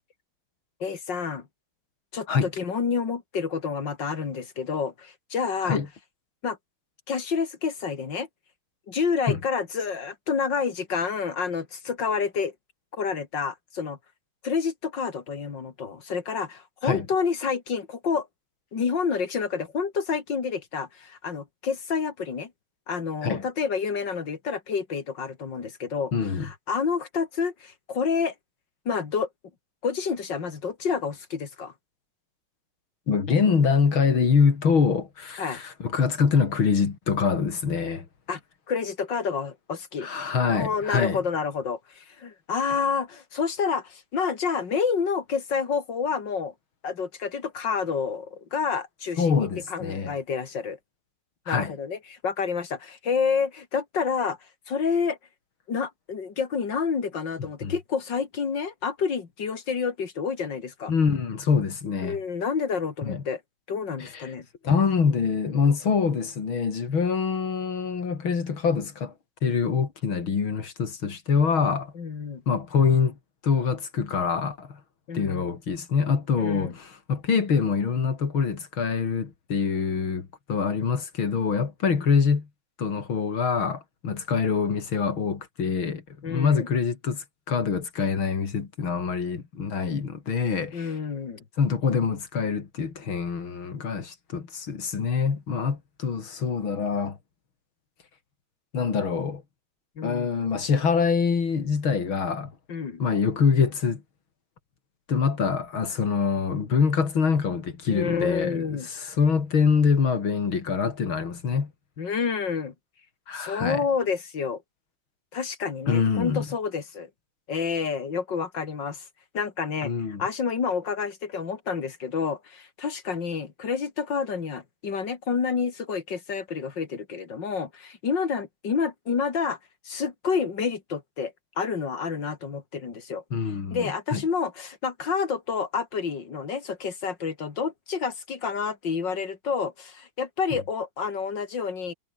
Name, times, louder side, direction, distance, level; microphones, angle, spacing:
voice 1, 0.8-1.5 2.1-5.8 6.4-6.6 7.1-8.3 8.9-12.5 13.0-14.0 14.4-18.3 18.7-22.5 22.9-26.1 26.4-28.3 28.9-29.3 29.8-31.7 35.4-35.6 38.3-38.4 38.7-40.1 40.5-46.5 46.8-50.8 51.5-54.4 54.7-55.2 55.7-60.9 62.0-63.4 63.7-64.4 71.9-72.4 75.1-75.5 76.4-76.7 86.2-86.7 90.7-91.4 100.0-100.3 102.7-103.0 107.9-108.9 112.0-112.7 113.4-114.6 115.3-117.1 117.5-119.0 119.3-119.9 120.2-129.6 129.8-133.2 133.7-141.9, left 6 dB, 60° left, 3.0 m, -29 dB
voice 2, 26.1-26.5 33.1-38.1 40.0-41.2 49.2-50.2 51.5-51.7 57.6-57.7 60.9-62.2 63.0-63.2 64.0-64.3 64.6-69.1 69.4-71.9 72.5-73.2 73.4-74.8 75.1-82.5 82.8-90.9 91.6-97.2 98.7-99.4 100.0-102.5 103.0-104.0 105.1-111.7 113.3-113.9 115.9-116.5 119.8-120.2 133.3-134.2, left 5 dB, 80° left, 3.6 m, -25 dB
omnidirectional pair, 2.2 m